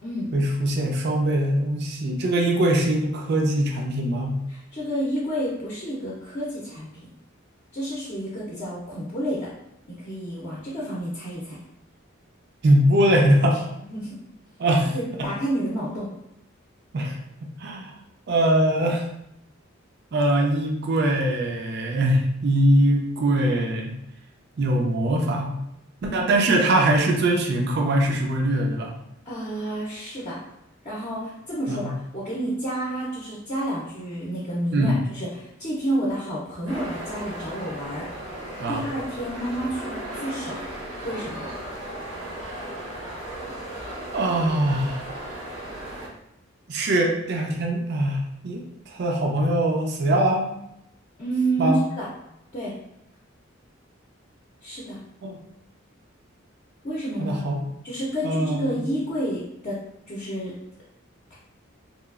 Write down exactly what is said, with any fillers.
会嗯。出现双倍的东西。这个衣柜是一个科技产品吗？这个衣柜不是一个科技产品，这是属于一个比较恐怖类的，你可以往这个方面猜一猜。顶部类的。对，打开你的脑洞。呃呃，衣柜，衣柜有魔法，那但是它还是遵循客观事实规律的，对吧？呃，是的。然后这么说吧，我给你加就是加两句那个谜面，就嗯是这天我的好朋友来家里找我玩儿，第二啊天妈妈去了聚首，为什么？啊，是第二天啊，一他的好朋友死掉了嗯，是吗？的，对，是的。哦，为什么他的呢？好，就是根据这个嗯衣柜的，就是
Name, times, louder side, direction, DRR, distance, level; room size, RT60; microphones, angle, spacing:
voice 1, 0.3-4.4 12.6-13.7 14.6-14.9 15.2-15.3 16.9-17.9 18.3-19.1 20.1-24.0 24.6-25.6 26.0-29.0 31.7-31.9 34.7-35.0 38.6-38.8 44.1-45.0 46.7-50.5 51.6-51.8 55.2-55.4 57.2-57.6 58.2-58.8, right 1 dB, 55° right, 1 dB, 0.4 m, -22 dB
voice 2, 4.5-6.9 7.7-9.5 9.9-11.6 13.9-14.2 14.9-16.1 26.1-26.3 29.3-30.4 30.8-38.1 38.7-40.6 41.0-41.5 51.2-52.1 52.5-52.8 54.6-55.0 56.8-57.4 57.8-59.8 60.1-60.5 61.3-61.4, right 1 dB, 35° left, -7 dB, 0.6 m, -30 dB
sound 1, 36.7-46.1, right 1 dB, 80° right, 0.8 m, -36 dB
2.9 x 2.3 x 2.3 m, 0.80 s
head